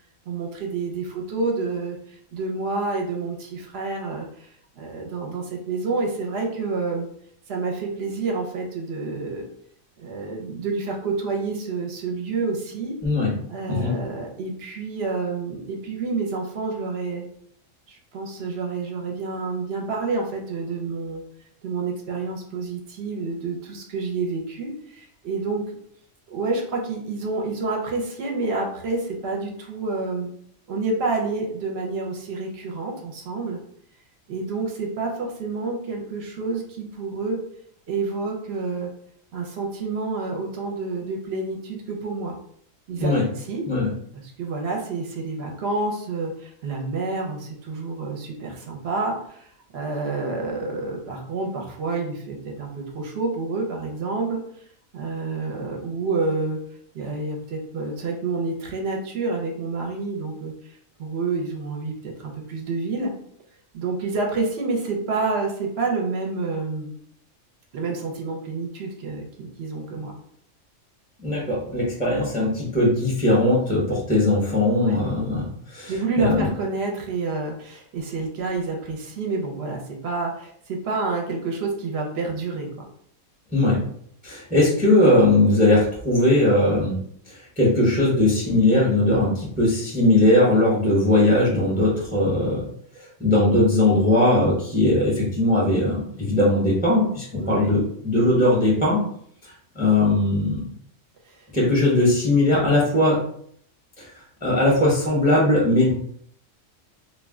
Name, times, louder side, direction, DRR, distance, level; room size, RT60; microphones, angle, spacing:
voice 1, 0.3-4.5 4.8-7.1 7.5-9.5 10.0-12.9 13.5-17.2 17.9-21.2 21.6-25.6 26.3-30.3 30.7-33.6 34.3-37.4 37.9-38.9 39.3-42.4 42.9-43.6 44.1-49.5 49.7-54.4 54.9-56.6 56.9-63.1 63.7-66.9 67.7-70.1 74.8-75.0 75.9-82.7 97.4-97.7 101.3-101.5, right 3 dB, 60° right, 1 dB, 0.8 m, -28 dB
voice 2, 71.2-76.5 83.5-83.8 84.2-87.0 87.3-92.6 92.9-99.0 99.4-100.6 101.5-103.2 104.0-104.1 104.4-105.9, left 1 dB, 10° right, -4 dB, 0.6 m, -19 dB
2.4 x 2.2 x 3.5 m, 0.65 s
omnidirectional pair, 1.3 m